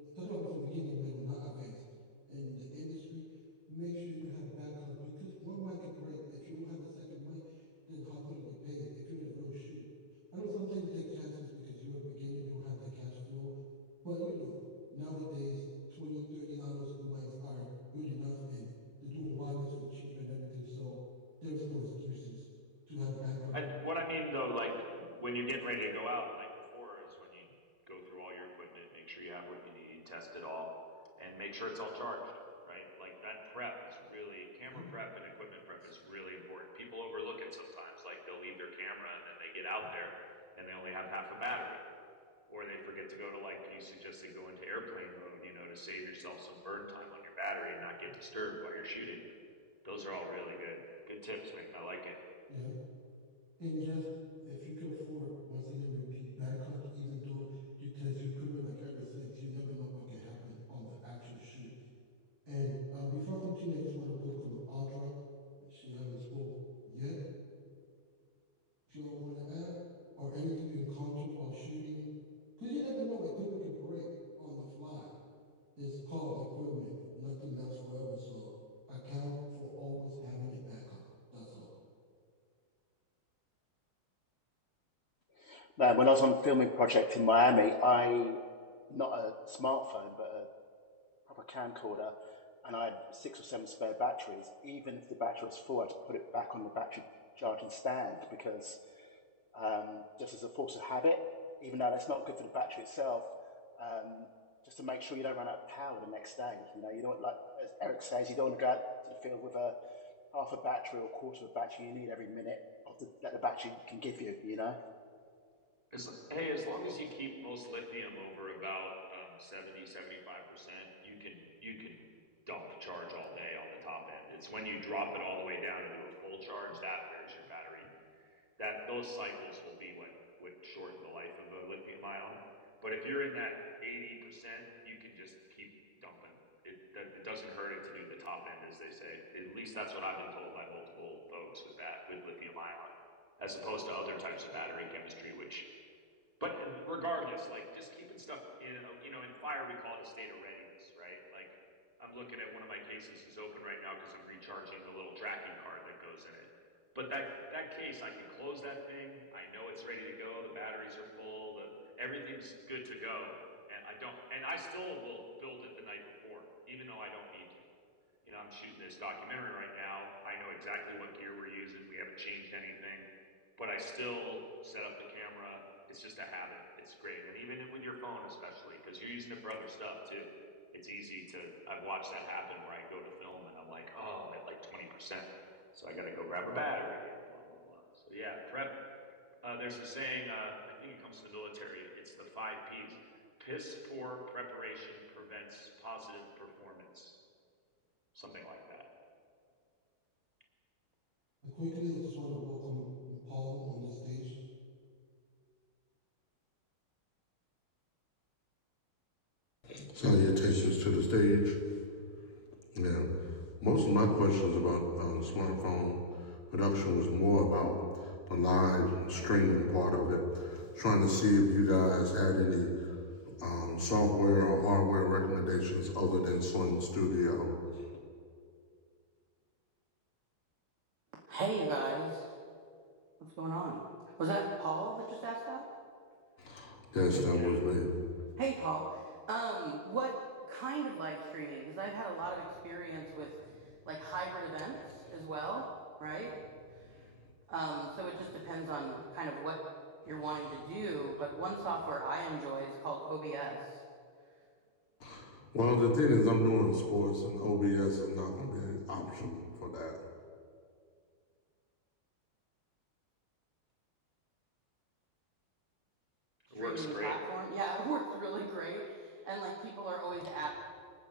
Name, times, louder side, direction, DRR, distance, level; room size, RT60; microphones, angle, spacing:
voice 1, 0.1-1.8 2.3-3.2 3.7-7.6 7.9-9.8 10.3-13.5 14.0-14.5 14.9-15.6 15.9-18.7 19.0-21.0 21.4-22.4 22.9-23.6 34.7-34.9 52.5-52.7 53.6-54.0 54.4-61.7 62.5-65.1 65.7-66.5 66.9-67.2 68.9-69.7 70.2-72.1 72.6-74.1 74.4-75.1 75.8-78.5 78.9-81.0 81.3-81.7 201.5-204.4, left 2 dB, 45° right, -7 dB, 8.1 m, -41 dB
voice 2, 23.5-27.5 27.9-30.7 31.2-32.3 32.6-40.1 40.6-41.8 42.5-49.2 49.8-52.1 115.9-122.0 122.5-130.1 130.4-132.4 132.8-133.5 133.8-135.7 136.0-136.4 136.6-142.9 143.4-145.7 146.4-151.5 152.0-156.5 156.9-161.7 162.0-163.4 163.7-167.6 168.2-173.0 173.6-175.6 175.9-180.3 180.7-185.3 185.5-188.7 189.0-189.2 189.4-197.2 198.1-198.8 237.3-237.6 266.5-267.2, equal, 15° right, 1 dB, 3.7 m, -43 dB
voice 3, 85.4-88.4 88.9-90.5 91.3-92.2 92.6-97.0 97.4-99.1 99.5-101.2 101.6-103.2 103.8-104.3 104.6-109.8 110.3-112.6 112.9-114.8, left 3 dB, 60° left, 7 dB, 0.7 m, -34 dB
voice 4, 209.6-211.6 212.8-213.1 213.6-216.0 216.3-223.0 223.4-227.5 236.4-237.9 255.0-259.9, left 2 dB, 80° left, 2 dB, 4.2 m, -30 dB
voice 5, 231.3-232.4 233.2-233.8 234.2-235.6 238.4-240.2 240.5-243.4 243.9-245.6 246.0-246.4 247.5-249.6 250.1-253.8 266.6-270.5, right 3 dB, 90° right, -1 dB, 3.2 m, -38 dB
29.5 x 19.0 x 8.5 m, 2.2 s
omnidirectional pair, 2.4 m